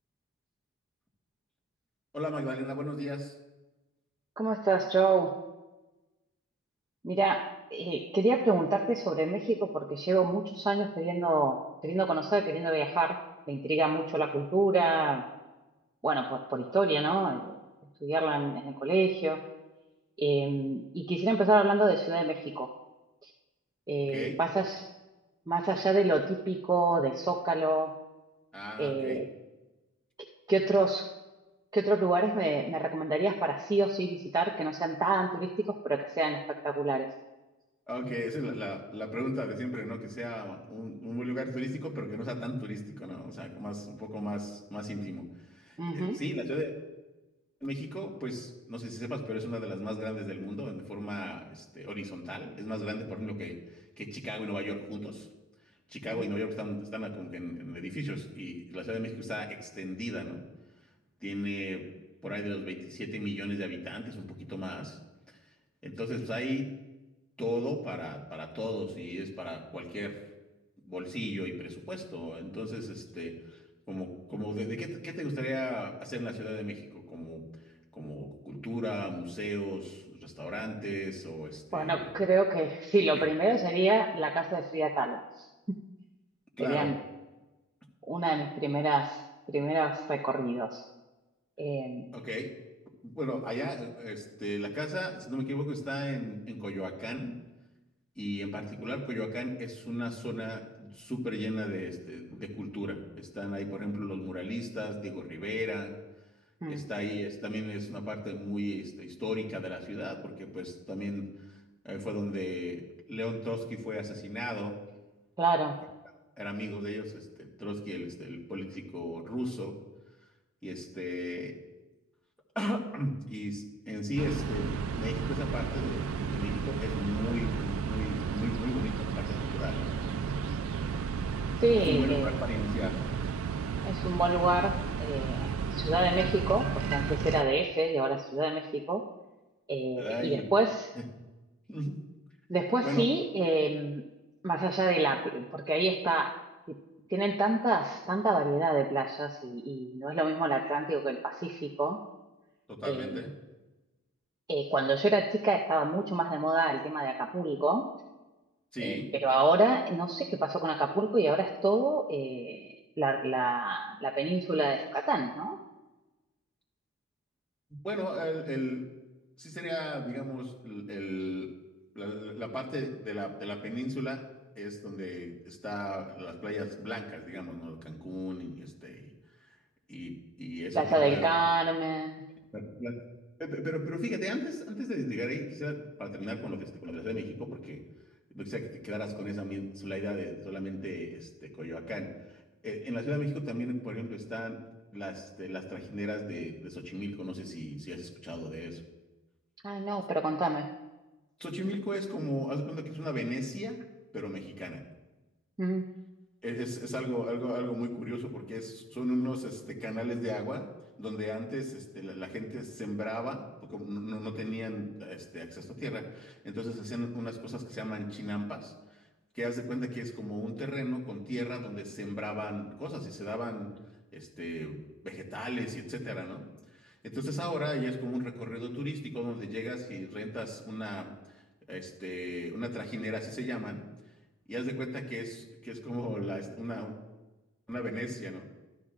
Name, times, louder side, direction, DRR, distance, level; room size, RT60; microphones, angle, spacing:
voice 1, 2.1-3.3 24.1-24.4 28.5-29.2 37.9-45.3 45.7-46.7 47.6-53.6 54.0-55.3 55.9-60.4 61.2-61.9 62.2-65.0 65.8-66.7 67.4-70.1 70.9-73.6 73.9-77.4 77.9-82.2 83.1-83.3 86.6-86.9 92.1-92.5 93.0-97.4 98.2-105.9 106.7-111.3 111.8-112.8 113.1-114.8 116.4-119.8 120.6-121.5 122.5-130.0 131.8-133.0 140.0-140.5 140.9-141.0 141.7-142.0 142.8-143.0 152.7-153.3 158.7-159.1 167.8-168.8 169.4-171.5 171.9-174.2 174.5-179.1 179.9-181.3 182.5-183.0 183.4-187.8 188.3-192.1 192.6-194.6 194.9-198.8 201.4-203.8 204.1-204.8 206.4-210.7 211.0-213.4 213.7-218.7 219.3-223.7 224.1-224.8 225.0-226.4 226.8-231.1 231.7-233.8 234.5-236.9 237.7-238.5, equal, 5° left, -2 dB, 1.6 m, -36 dB
voice 2, 4.4-5.3 7.0-13.2 13.5-15.2 16.0-17.6 18.0-19.4 20.2-22.7 23.2-23.3 23.9-24.9 25.5-27.9 28.8-29.3 30.5-31.1 31.7-37.1 45.8-46.2 56.1-56.2 81.7-85.8 86.6-86.9 88.1-89.2 89.5-90.8 91.6-92.1 106.6-106.8 115.4-115.8 131.6-132.4 133.8-139.0 139.7-140.9 142.5-144.0 144.4-146.4 146.7-146.8 147.1-152.0 152.8-153.2 154.5-157.9 158.8-162.7 163.0-165.6 180.7-182.2 199.6-200.7 205.6-205.8, right 2 dB, 20° right, 0 dB, 0.5 m, -28 dB
sound 1, 124.2-137.4, right 6 dB, 70° right, 0.3 m, -33 dB
13.0 x 12.5 x 2.4 m, 1.1 s
head